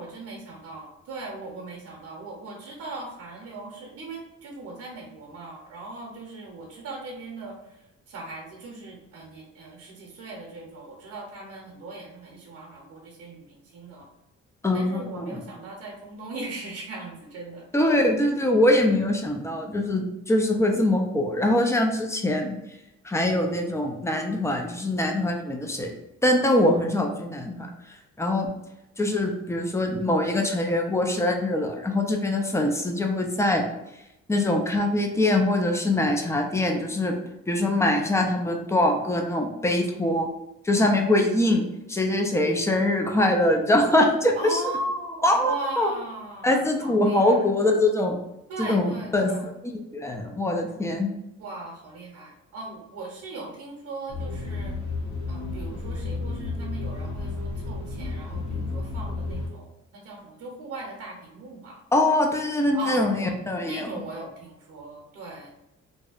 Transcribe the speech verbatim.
我真没想到，对，我我没想到，我我知道韩流是因为就是我在美国嘛，然后就是我知道这边的小孩子就是呃年呃十几岁的这种，我知道他们很多也是很喜欢韩国这些女明星的，但是我没有嗯，想到在中东也是这样子，真的。对对对，我也没有想到，就是就是会这么火。然后像之前还有那种男团，就是男团里面的谁，但但我很少追男团。然后就是比如说某一个成员过生日了，然后这边的粉丝就会在那种咖啡店或者是奶茶店，就是比如说买下他们多少个那种杯托，就上面会印谁谁谁生日快乐，你知道吗？就是哦，来哇，自土好厉害！豪国的这种这对种对对，粉丝应援，我的天！哇，好厉害！哦，我是有听说，就是，嗯、比如说谁过生日，他们有人会说凑钱，然后比如说放个那种那叫什么，就户外的大屏幕嘛。哦，对对对，那种哦，也那种也有。那种我有听说，对，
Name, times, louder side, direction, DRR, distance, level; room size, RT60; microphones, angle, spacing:
voice 1, 0.0-7.5 8.1-13.4 13.7-14.0 14.7-17.6 44.4-46.5 46.8-47.4 48.5-49.5 51.4-54.7 55.3-61.8 62.7-63.3 63.6-65.5, right 2 dB, 70° right, -1 dB, 0.7 m, -38 dB
voice 2, 14.6-15.4 17.7-22.5 23.0-25.9 26.2-27.7 28.2-28.5 29.0-33.6 34.3-37.2 37.5-40.3 40.7-41.6 41.9-44.6 45.2-45.9 46.4-48.2 48.6-49.3 49.6-51.1 61.9-63.9, left 1 dB, 10° left, 2 dB, 0.3 m, -23 dB
sound 1, 54.1-59.5, left 3 dB, 75° left, 0.9 m, -32 dB
2.7 x 2.0 x 2.3 m, 0.89 s
cardioid pair, 90°, 30 cm